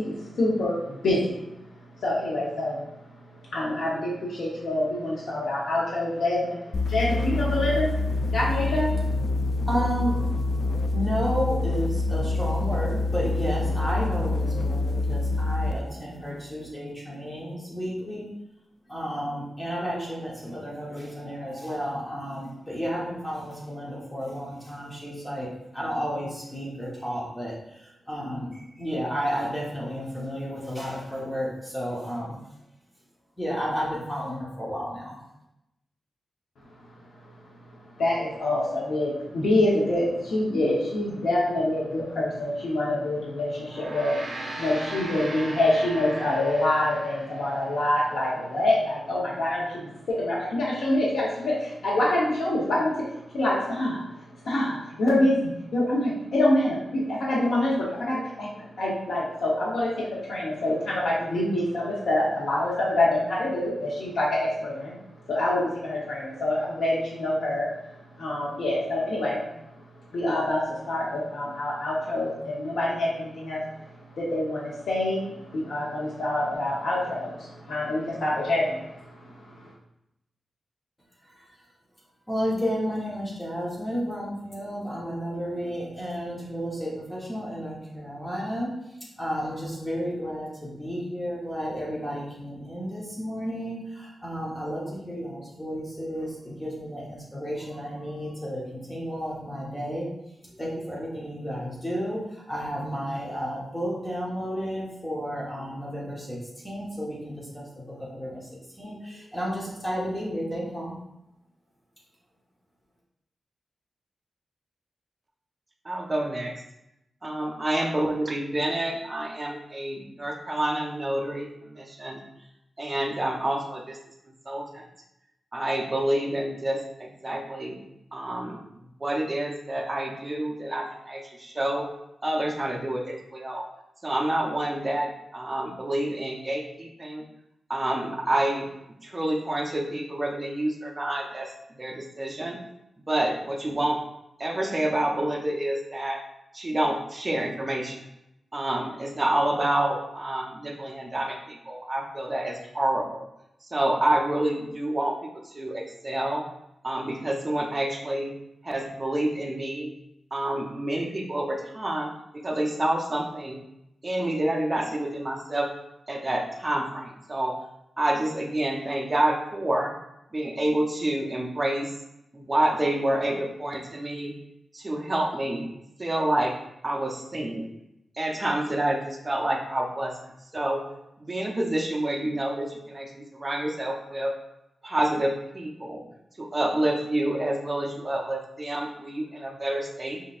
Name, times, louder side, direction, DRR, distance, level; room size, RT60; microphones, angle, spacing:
voice 1, 0.0-1.4 2.0-2.9 3.5-6.6 6.9-7.9 8.3-9.1 38.0-54.0 54.4-65.0 65.3-67.7 68.2-69.4 70.1-73.7 74.1-79.1, left 1 dB, 80° left, -6 dB, 1.0 m, -26 dB
sound 1, 6.7-15.9, left 2 dB, 55° left, 0.3 m, -26 dB
voice 2, 9.7-10.6 10.9-18.3 18.9-25.5 25.7-27.5 27.8-32.4 33.4-35.2 82.3-88.7 89.2-100.1 100.6-106.4 106.6-108.4 108.8-110.9, equal, 15° left, -5 dB, 1.1 m, -32 dB
Gong, 43.6-48.2, right 1 dB, 60° right, 1.2 m, -38 dB
voice 3, 115.8-116.5 117.2-122.2 122.8-124.0 124.5-124.9 125.5-127.8 128.1-128.6 129.0-131.8 132.2-133.6 134.0-137.2 137.7-138.7 139.0-141.5 141.8-142.6 143.1-144.0 144.4-146.2 146.5-148.0 148.5-153.3 153.7-156.4 156.8-158.3 158.6-159.9 160.3-162.1 162.4-163.6 164.0-165.7 166.1-167.5 168.0-169.9 170.3-171.9 172.3-174.3 174.7-175.7 176.0-176.5 176.8-177.7 178.2-180.8 181.2-184.3 184.8-186.0 186.4-190.2, right 1 dB, 25° right, 0 dB, 0.8 m, -28 dB
5.2 x 3.8 x 2.5 m, 0.85 s
wide cardioid pair, 105°, 0 cm